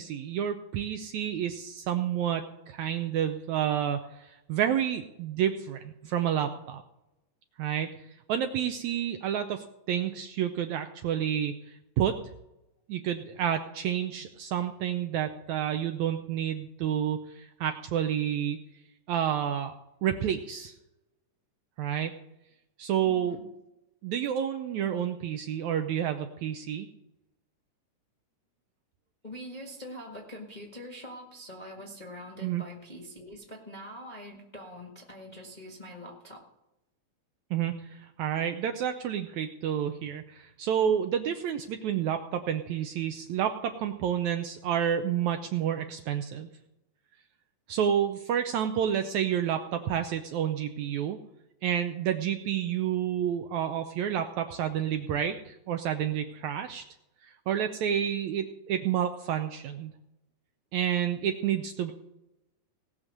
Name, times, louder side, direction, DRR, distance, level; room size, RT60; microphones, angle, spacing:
voice 1, 0.0-6.8 7.6-12.2 12.9-18.6 19.1-19.7 20.0-20.7 21.8-22.2 22.8-23.4 24.0-26.9 32.4-32.6 37.5-46.5 47.7-51.2 51.6-56.8 57.2-59.9 60.7-61.9, right 9 dB, 80° right, 7 dB, 1.7 m, -29 dB
voice 2, 23.0-23.5 29.2-36.4, equal, 25° left, -2 dB, 0.8 m, -44 dB
18.0 x 6.2 x 6.5 m, 0.92 s
omnidirectional pair, 3.9 m